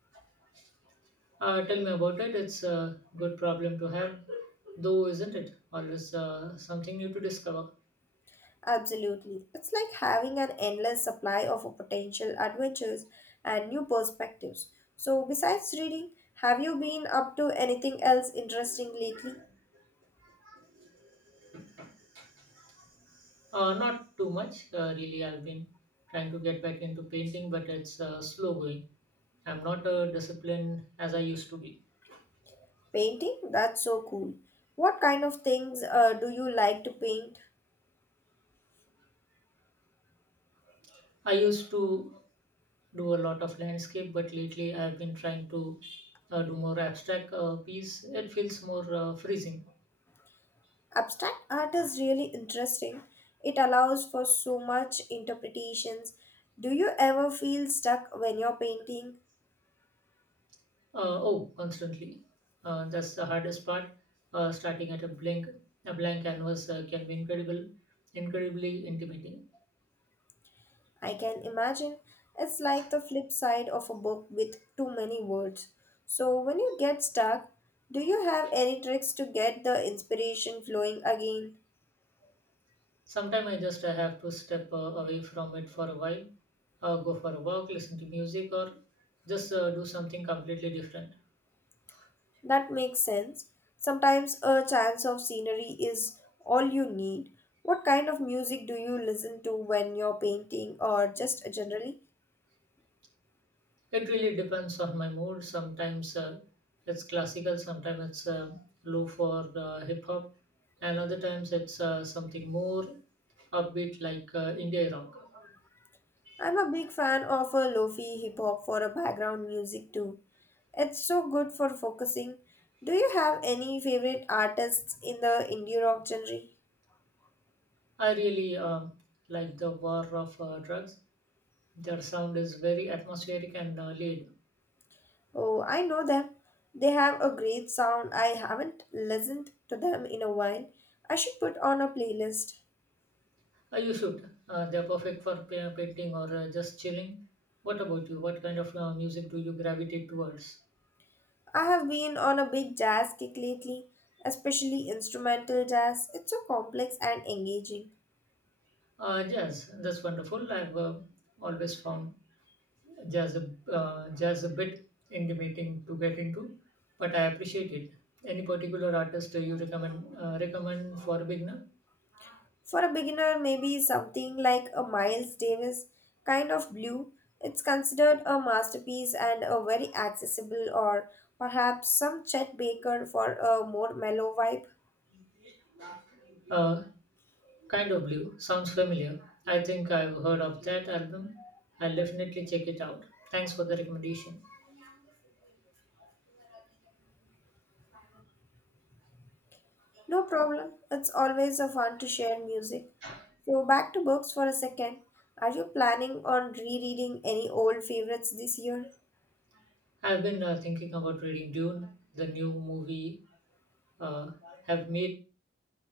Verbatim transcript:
Uh, tell me about it. It's a good problem to have, though, isn't it? Always uh, something new to discover. Absolutely. It's like having an endless supply of potential adventures and new perspectives. So, besides reading, have you been up to anything else interesting lately? Uh, not too much, uh, really. I've been trying to get back into painting, but it's uh, slow going. I'm not uh, disciplined as I used to be. Painting? That's so cool. What kind of things uh, do you like to paint? I used to do a lot of landscape, but lately I've been trying to uh, do more abstract uh, piece. It feels more uh, freezing. Abstract art is really interesting. It allows for so much interpretations. Do you ever feel stuck when you're painting? Uh, oh, constantly. Uh, that's the hardest part. Uh, starting at a blank, a blank canvas uh, can be incredible, incredibly intimidating. I can imagine it's like the flip side of a book with too many words. So, when you get stuck, do you have any tricks to get the inspiration flowing again? Sometimes I just uh, have to step uh, away from it for a while, uh, go for a walk, listen to music, or just uh, do something completely different. That makes sense. Sometimes a chance of scenery is all you need. What kind of music do you listen to when you're painting or just generally? It really depends on my mood. Sometimes uh, it's classical, sometimes it's uh, low for uh, hip hop, and other times it's uh, something more upbeat like uh, India rock. I'm a big fan of a lofi hip hop for a background music too. It's so good for focusing. Do you have any favorite artists in the indie rock genre? I really um, like the War of uh, Drugs. Their sound is very atmospheric and uh, laid. Oh, I know them. They have a great sound. I haven't listened to them in a while. I should put on a playlist. Uh, you should. Uh, they're perfect for pa- painting or uh, just chilling. What about you? What kind of uh, music do you gravitate towards? I have been on a big jazz kick lately, especially instrumental jazz. It's so complex and engaging. Uh, jazz. That's wonderful. I've uh, always found jazz a, uh, jazz a bit intimidating to get into, but I appreciate it. Any particular artist you recommend uh, recommend for a beginner? For a beginner, maybe something like a Miles Davis kind of blue. It's considered a masterpiece and a very accessible, or perhaps some Chet Baker for a more mellow vibe. Uh, kind of Blue sounds familiar. I think I've heard of that album. I'll definitely check it out. Thanks for the recommendation. No problem. It's always a fun to share music. So back to books for a second. Are you planning on rereading any old favorites this year? I've been uh, thinking about reading Dune, the new movie. Uh, have made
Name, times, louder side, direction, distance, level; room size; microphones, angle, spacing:
voice 1, 1.4-5.4 5.7-7.6 19.1-19.4 20.5-20.9 21.4-21.9 22.2-22.3 22.6-22.7 23.5-25.6 26.1-28.8 29.5-31.7 32.1-32.2 40.9-42.2 42.9-49.6 60.9-62.2 62.6-63.8 64.3-65.5 65.8-67.6 68.1-69.4 72.7-72.8 83.1-86.2 86.8-88.7 89.2-91.1 103.9-106.4 106.9-110.2 110.8-112.9 113.5-115.5 116.3-116.4 128.0-128.9 129.3-130.9 131.7-134.3 143.7-147.1 147.6-150.5 159.0-161.0 161.4-162.1 162.8-164.7 165.1-166.5 167.0-167.8 168.2-171.6 172.1-172.4 173.6-173.7 185.1-186.8 187.5-191.3 191.8-194.4 194.7-195.0 196.0-196.1 196.4-196.6 197.9-198.2 203.0-203.2 210.0-213.1 214.0-215.1, right 1 dB, 85° right, 3.6 m, -33 dB
voice 2, 8.6-9.4 9.7-14.6 15.0-16.1 16.4-19.4 32.9-34.4 34.8-37.3 50.9-53.0 53.4-56.1 56.6-59.1 71.0-72.0 72.4-75.7 76.1-77.5 77.9-81.5 92.4-93.3 93.8-96.1 96.5-97.2 97.6-101.9 116.4-120.1 120.7-122.4 122.8-126.5 135.3-136.3 136.7-140.7 141.1-142.4 151.5-153.8 154.2-157.9 172.2-172.3 172.7-175.8 176.3-177.1 177.4-181.1 181.4-184.6 191.4-191.5 200.1-202.8 203.5-205.0 205.4-208.9, left 2 dB, 10° left, 0.4 m, -30 dB
10.0 x 4.8 x 4.4 m
head